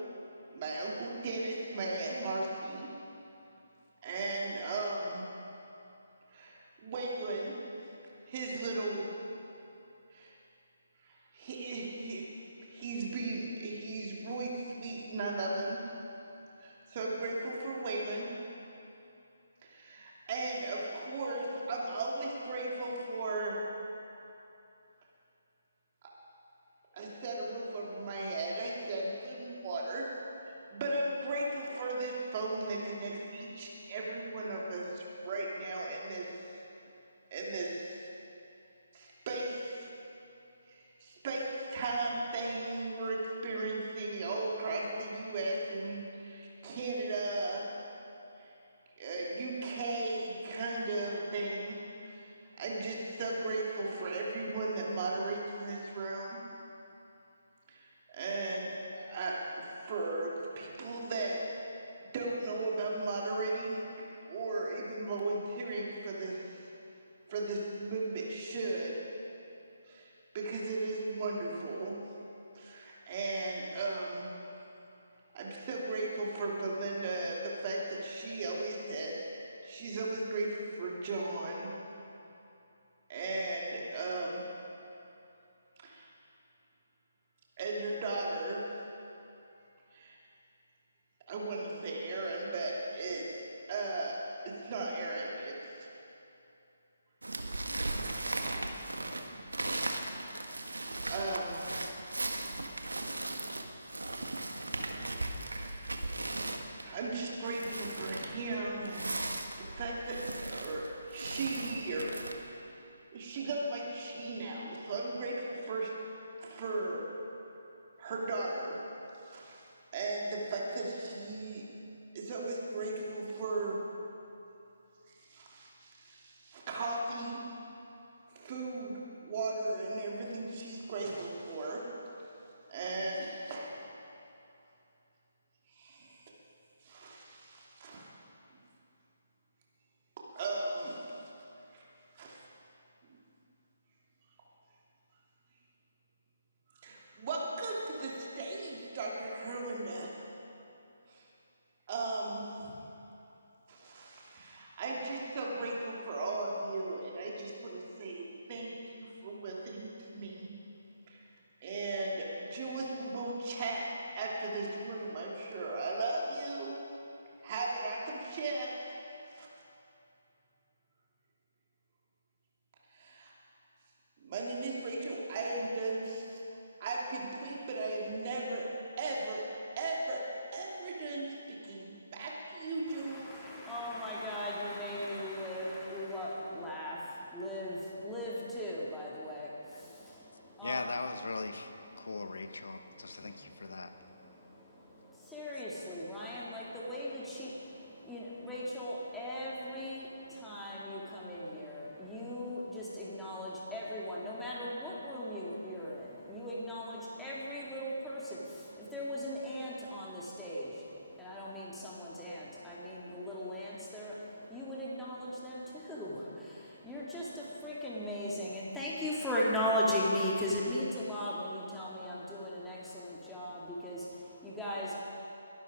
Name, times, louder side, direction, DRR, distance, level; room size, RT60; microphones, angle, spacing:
voice 1, 0.5-2.9 4.0-5.2 6.3-7.5 8.3-9.1 10.1-10.3 11.3-12.2 12.6-15.8 16.6-18.3 19.6-23.6 26.9-30.1 30.7-36.3 37.3-38.1 38.9-39.9 40.7-47.7 48.4-48.5 49.0-51.8 52.1-52.2 52.6-56.4 57.7-57.9 58.1-61.4 62.1-63.8 64.2-66.6 67.3-69.0 69.9-70.1 70.3-71.9 72.5-74.3 75.3-79.2 79.6-81.7 83.1-84.4 85.8-86.1 87.6-88.6 89.9-90.2 91.3-93.2 93.7-94.2 94.4-95.5 98.8-98.9 100.8-101.6 103.9-104.2 105.4-106.1 106.7-112.1 113.1-115.9 116.4-117.0 118.0-118.8 119.2-119.6 119.9-121.6 122.1-123.8 125.3-127.4 128.3-131.8 132.7-133.8 135.8-136.2 136.8-138.2 140.3-141.1 141.7-141.8 142.1-142.4 143.0-143.2 146.8-150.1 151.1-151.2 151.9-152.8 153.7-160.5 161.1-161.2 161.6-163.9 164.1-166.7 167.4-169.0 169.3-169.5 172.9-173.3 174.2-176.3 176.8-178.7 178.9-179.4 179.7-180.2 180.5-183.3, right 2 dB, 35° right, -3 dB, 2.9 m, -36 dB
sound 1, 97.2-112.3, right 2 dB, 80° right, 1.6 m, -37 dB
voice 2, 182.9-190.9 191.9-225.0, equal, 5° left, -7 dB, 2.4 m, -38 dB
voice 3, 190.6-193.9, left 3 dB, 65° left, 8 dB, 1.2 m, -39 dB
22.5 x 12.0 x 5.0 m, 2.8 s
figure-of-eight pair, 145°, 0 cm